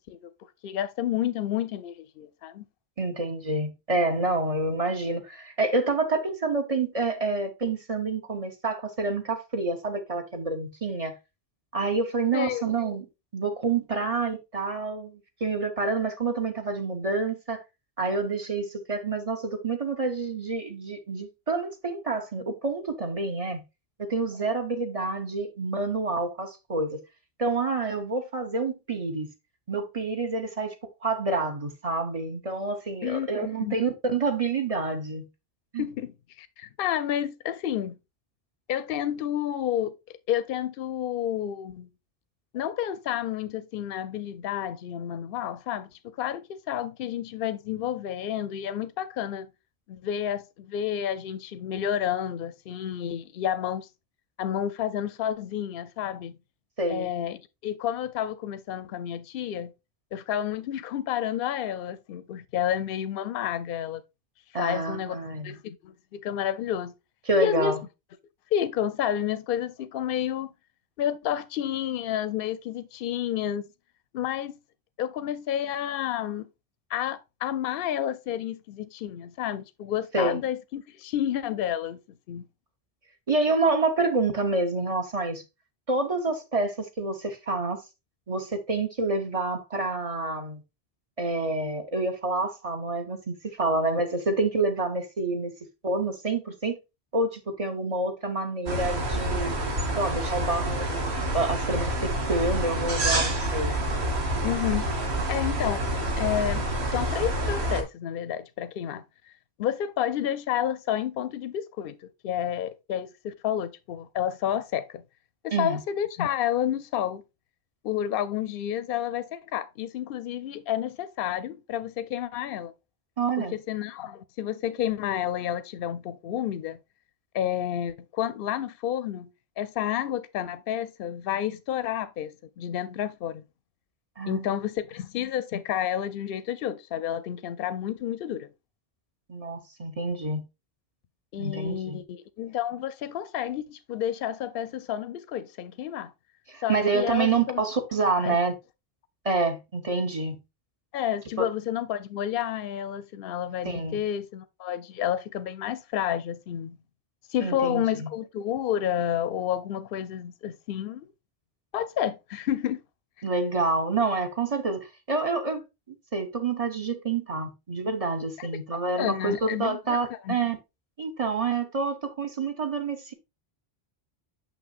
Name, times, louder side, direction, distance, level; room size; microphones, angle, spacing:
voice 1, 0.6-2.6 12.3-12.6 33.0-33.3 33.6-33.7 35.8-38.0 38.7-39.9 40.3-41.9 42.5-45.9 46.2-49.5 49.9-53.9 54.4-56.3 56.9-59.7 60.1-64.0 64.6-66.9 67.4-67.8 68.5-70.5 71.0-73.7 74.1-74.6 75.0-76.5 76.9-82.0 82.3-82.5 104.4-104.9 105.3-109.0 109.6-112.0 112.2-115.0 115.4-117.2 117.8-122.7 123.4-126.8 127.3-129.3 129.6-133.4 134.3-138.5 141.3-146.1 146.6-147.6 148.2-148.4 150.9-156.8 157.3-161.1 161.7-162.8 168.4-168.5 169.0-170.0 170.2-170.4, left 10 dB, 65° left, 0.7 m, -30 dB
voice 2, 3.0-11.2 11.7-13.0 13.3-17.6 18.0-23.6 24.0-27.0 27.4-29.3 29.7-30.7 31.0-35.3 35.7-35.9 56.8-57.1 64.5-65.6 67.3-67.8 80.1-80.4 83.3-85.4 85.9-87.8 88.3-90.6 91.2-95.5 95.8-96.8 97.1-99.6 100.0-101.0 101.3-103.7 115.5-115.8 123.2-123.6 134.2-134.5 139.3-140.5 141.4-142.0 146.5-148.5 149.2-150.4 151.4-151.5 153.6-154.0 157.4-158.1 163.2-170.6 171.0-173.1, right 3 dB, 35° right, 1.0 m, -28 dB
sound 1, 98.7-107.8, right 1 dB, 85° right, 1.7 m, -28 dB
6.4 x 6.1 x 2.5 m
omnidirectional pair, 1.1 m